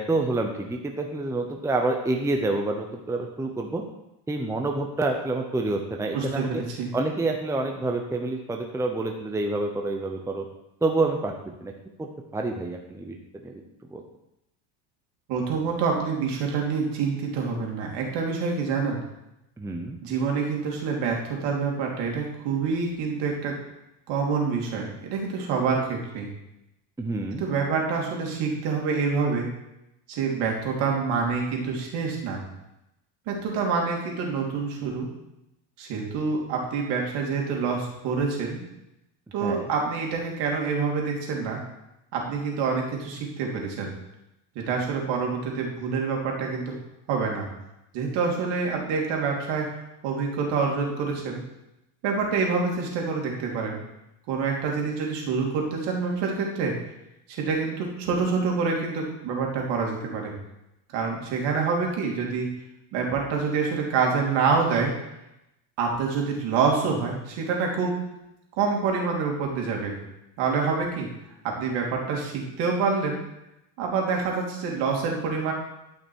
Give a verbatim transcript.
তো হলাম ঠিকই। কিন্তু আসলে নতুন করে আবার এগিয়ে যাবো বা নতুন করে আবার শুরু করব, সেই মনোভাবটা আসলে আমার তৈরি হচ্ছে না। এখানে বুঝতে আমাকে পেরেছি। অনেকেই আসলে অনেকভাবে ফ্যামিলির সদস্যরাও বলেছিল যে, "এইভাবে করো, এইভাবে করো।" তবুও আমি পারতেছি না। কি করতে পারি ভাই আসলে এই বিষয়টা নিয়ে যদি একটু বলতেন? প্রথমত আপনি বিষয়টা নিয়ে চিন্তিত হবেন না। একটা বিষয় কি জানেন? হুম, জীবনে কিন্তু আসলে ব্যর্থতার ব্যাপারটা এটা খুবই কিন্তু একটা কমন বিষয়। এটা কিন্তু সবার ক্ষেত্রেই। হুম, কিন্তু ব্যাপারটা আসলে শিখতে হবে এভাবে যে ব্যর্থতা মানেই কিন্তু শেষ না। ব্যর্থতা মানে কিন্তু নতুন শুরু। সেহেতু আপনি ব্যবসায় যেহেতু লস করেছেন, তো হ্যাঁ, আপনি এটাকে কেন এভাবে দেখছেন না? আপনি কিন্তু অনেক কিছু শিখতে পেরেছেন। যেটা আসলে পরবর্তীতে ভুলের ব্যাপারটা কিন্তু হবে না। যেহেতু আসলে আপনি একটা ব্যবসায় অভিজ্ঞতা অর্জন করেছেন, ব্যাপারটা এভাবে চেষ্টা করে দেখতে পারেন। কোনো একটা জিনিস যদি শুরু করতে চান ব্যবসার ক্ষেত্রে, সেটা কিন্তু ছোট, ছোট করে কিন্তু ব্যাপারটা করা যেতে পারে। কারণ সেখানে হবে কি যদি ব্যাপারটা যদি আসলে কাজে নাও দেয়, আপনার যদি লসও হয় সেটা না খুব কম পরিমাণের উপর দিয়ে যাবে। তাহলে হবে কি? আপনি ব্যাপারটা শিখতেও পারলেন, আবার দেখা যাচ্ছে যে লসের পরিমাণ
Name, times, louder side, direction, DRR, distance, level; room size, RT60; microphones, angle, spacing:
voice 1, 0.0-3.8 4.3-6.6 6.9-10.4 10.8-11.3 11.6-11.7 12.0-12.1 12.3-13.2 13.4-13.5 13.9-14.0 19.6-20.0 27.0-27.4 39.4-39.7, right 2 dB, 5° right, 2 dB, 0.8 m, -27 dB
voice 2, 6.1-6.9 15.3-19.0 20.0-23.5 24.1-26.3 27.4-29.5 30.1-32.4 33.3-35.1 35.8-38.6 39.3-41.6 42.1-43.9 44.5-46.7 47.1-47.4 47.9-49.7 50.0-51.4 52.0-53.8 54.3-56.7 57.3-60.3 60.9-62.5 62.9-64.9 65.8-68.0 68.6-69.9 70.4-71.1 71.4-73.2 73.8-75.5, right 5 dB, 60° right, 0 dB, 2.8 m, -26 dB
12.5 x 5.9 x 4.6 m, 0.88 s
supercardioid pair, 125°, 45 cm